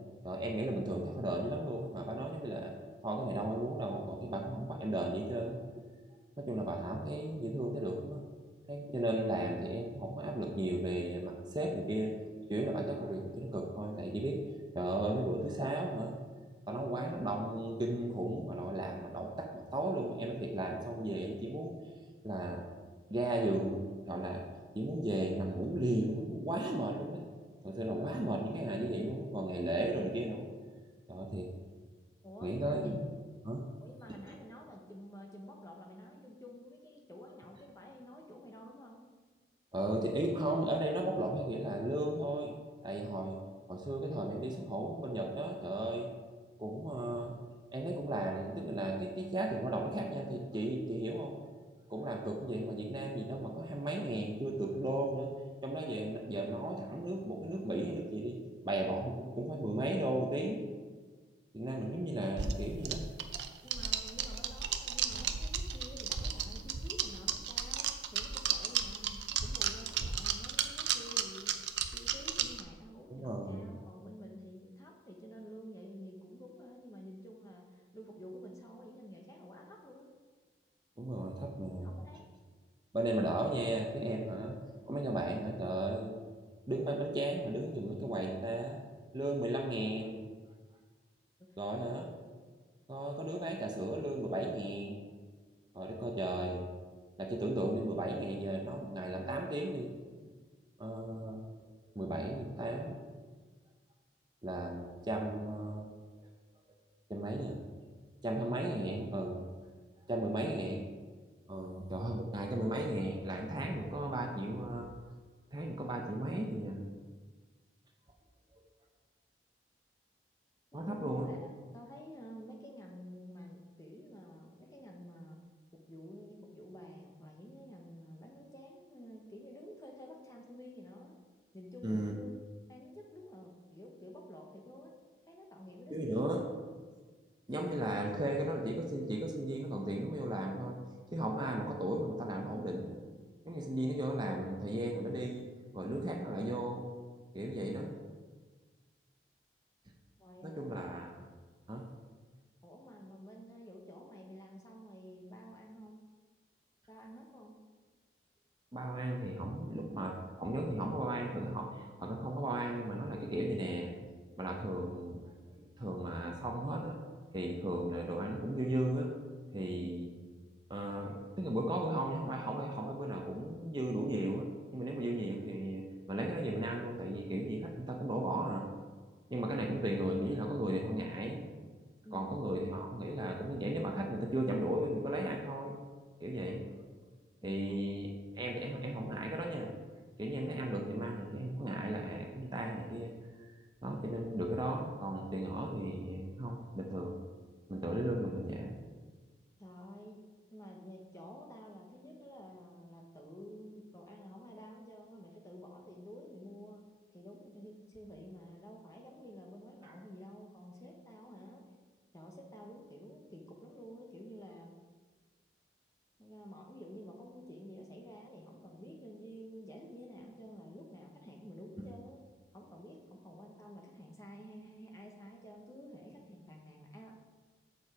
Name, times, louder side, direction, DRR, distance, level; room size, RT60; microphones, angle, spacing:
voice 1, 0.2-2.7 3.0-5.6 6.4-8.2 8.7-12.1 12.5-14.4 14.7-16.2 16.7-21.7 22.2-22.6 23.1-24.4 24.7-27.2 27.6-30.5 31.1-31.5 32.4-33.0 33.4-33.7 39.7-42.5 42.8-43.4 43.7-46.1 46.6-47.4 47.7-51.4 51.9-55.3 55.6-58.4 58.6-60.6 61.5-63.0 73.1-73.7 81.0-81.9 82.9-84.6 84.9-86.1 86.7-88.8 89.1-90.2 91.6-92.1 92.9-95.0 95.7-96.7 97.2-99.9 100.8-101.4 101.9-103.0 104.4-105.9 107.1-107.6 108.2-109.4 110.1-110.8 111.5-114.9 115.5-116.8 120.7-121.3 131.8-132.1 135.9-136.4 137.5-140.8 141.1-143.0 143.5-145.5 145.7-146.8 147.3-147.9 150.4-151.1 151.7-151.9 158.7-163.9 164.4-165.2 165.5-167.0 167.3-169.1 169.5-170.1 170.7-178.6 179.3-181.4 182.1-185.7 186.2-186.6 187.4-188.1 188.3-189.7 190.2-193.1 193.8-197.1 197.7-198.7 209.8-209.9, right 1 dB, 25° right, 2 dB, 0.7 m, -35 dB
voice 2, 32.2-32.9 33.8-39.0 63.6-71.6 71.9-80.1 81.8-82.3 91.4-91.6 91.9-92.1 110.1-110.6 111.6-111.9 120.7-125.4 125.7-131.2 131.5-132.3 132.7-134.9 135.3-136.5 150.2-150.9 152.6-156.0 156.9-157.6 169.7-169.9 182.0-182.4 187.4-187.8 199.6-200.2 200.5-211.6 212.1-214.8 216.2-222.2 222.5-227.2, equal, 20° left, 1 dB, 1.0 m, -51 dB
sound 1, 62.4-72.6, right 8 dB, 90° right, 0.6 m, -34 dB
7.0 x 6.9 x 4.9 m, 1.4 s
head